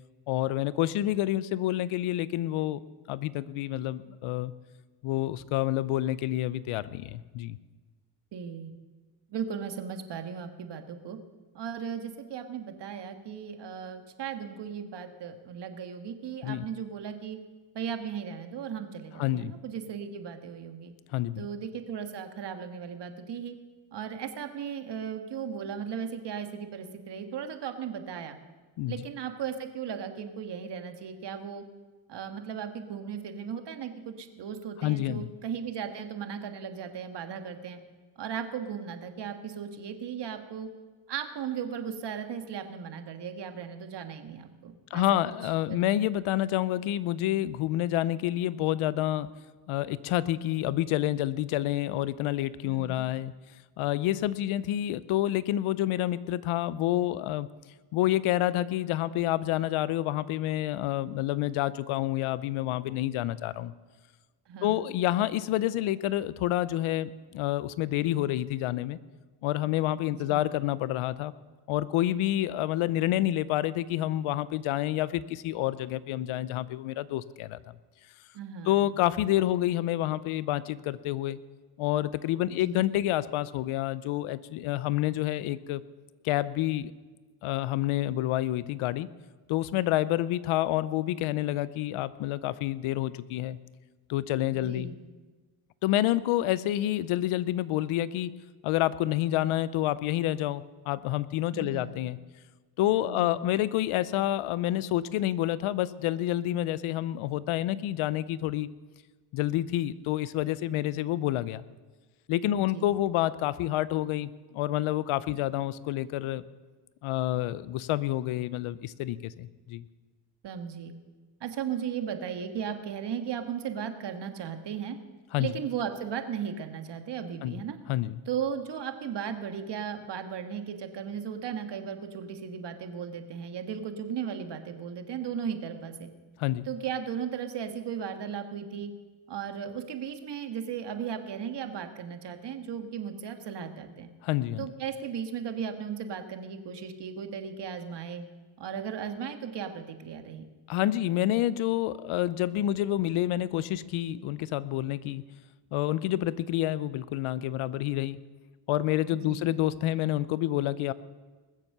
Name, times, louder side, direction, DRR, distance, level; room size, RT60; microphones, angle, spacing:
voice 1, 0.3-2.8 3.1-4.5 5.0-7.6 16.4-16.6 19.2-19.6 21.1-21.5 28.8-29.0 34.8-35.3 44.9-49.3 49.7-53.3 53.8-57.5 57.9-63.7 64.6-69.0 69.4-71.3 71.7-77.6 78.7-81.4 81.8-85.8 86.2-86.9 87.4-89.1 89.5-93.6 94.1-94.9 95.8-98.4 98.6-102.2 102.8-108.7 109.3-111.6 112.3-116.4 117.0-119.8 125.3-125.5 127.4-127.6 127.9-128.2 136.4-136.6 144.2-144.7 150.7-155.2 155.7-158.2 158.7-160.9, left 14 dB, 75° left, 18 dB, 0.7 m, -28 dB
voice 2, 8.3-8.7 9.3-11.2 11.6-17.4 17.7-20.9 21.4-23.6 23.9-28.4 28.9-31.6 32.1-37.8 38.2-40.7 41.1-45.8 52.6-53.1 64.5-64.9 70.1-70.4 78.3-78.9 82.5-82.8 94.5-95.0 101.5-102.1 103.1-103.4 112.5-112.8 120.4-120.9 121.4-125.0 125.4-127.8 128.3-136.1 136.7-138.9 139.3-144.1 144.6-148.2 148.6-150.5 159.1-159.5, right 7 dB, 55° right, 7 dB, 1.7 m, -36 dB
20.5 x 7.5 x 6.7 m, 1.3 s
cardioid pair, 85°, 50 cm